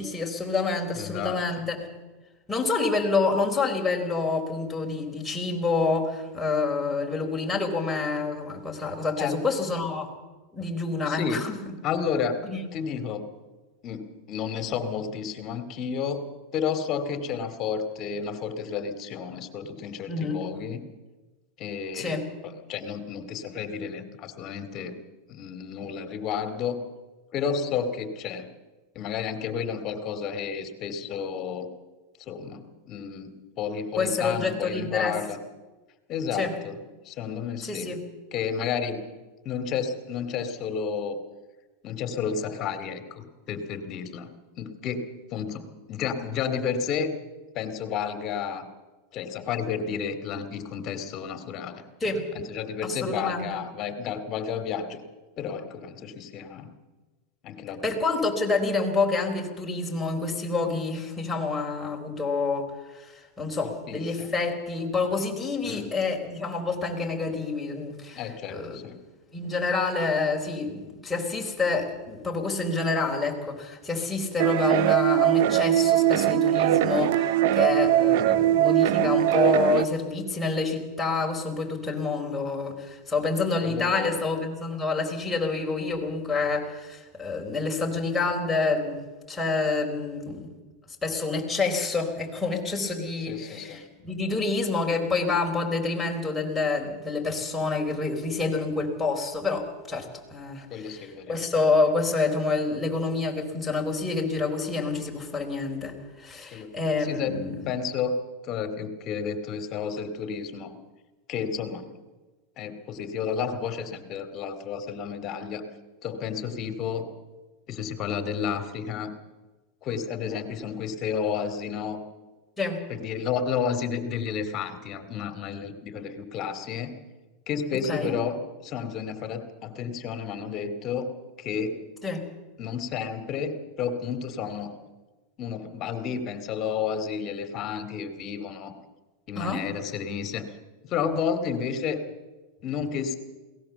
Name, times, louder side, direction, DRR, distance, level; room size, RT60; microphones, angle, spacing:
voice 1, 0.0-1.9 2.5-10.1 10.5-11.8 12.4-12.6 20.1-20.4 21.9-22.2 34.0-35.2 36.3-36.5 37.6-38.0 52.0-52.2 52.8-53.6 57.8-68.8 69.3-89.0 89.3-90.5 91.0-107.7 122.6-122.8 127.9-128.2 132.0-132.2 139.3-139.7, left 3 dB, 10° left, -1 dB, 4.3 m, -28 dB
voice 2, 1.0-1.4 9.2-9.4 11.1-11.5 11.8-13.3 13.8-16.2 16.5-20.9 21.6-22.2 22.4-25.0 25.3-26.8 27.3-28.5 28.9-31.7 32.3-35.4 36.1-36.8 37.1-38.0 38.3-39.1 39.4-41.2 41.8-44.3 44.6-47.1 47.5-48.6 49.1-51.8 52.3-55.0 55.4-56.7 57.4-57.9 63.6-64.3 65.6-65.9 68.2-69.0 78.2-78.5 83.6-84.2 93.3-93.9 100.7-101.7 106.5-106.7 107.0-110.7 111.3-111.9 112.6-115.6 116.0-117.1 117.7-119.1 119.8-122.0 122.9-126.9 127.5-131.1 131.4-131.8 132.6-134.7 135.4-138.7 139.3-140.5 140.8-142.0 142.6-143.1, left 6 dB, 40° left, 10 dB, 2.5 m, -31 dB
sound 1, 74.4-79.8, right 13 dB, 65° right, 0.7 m, -21 dB
22.0 x 18.0 x 7.0 m, 1.2 s
supercardioid pair, 120°, 0 cm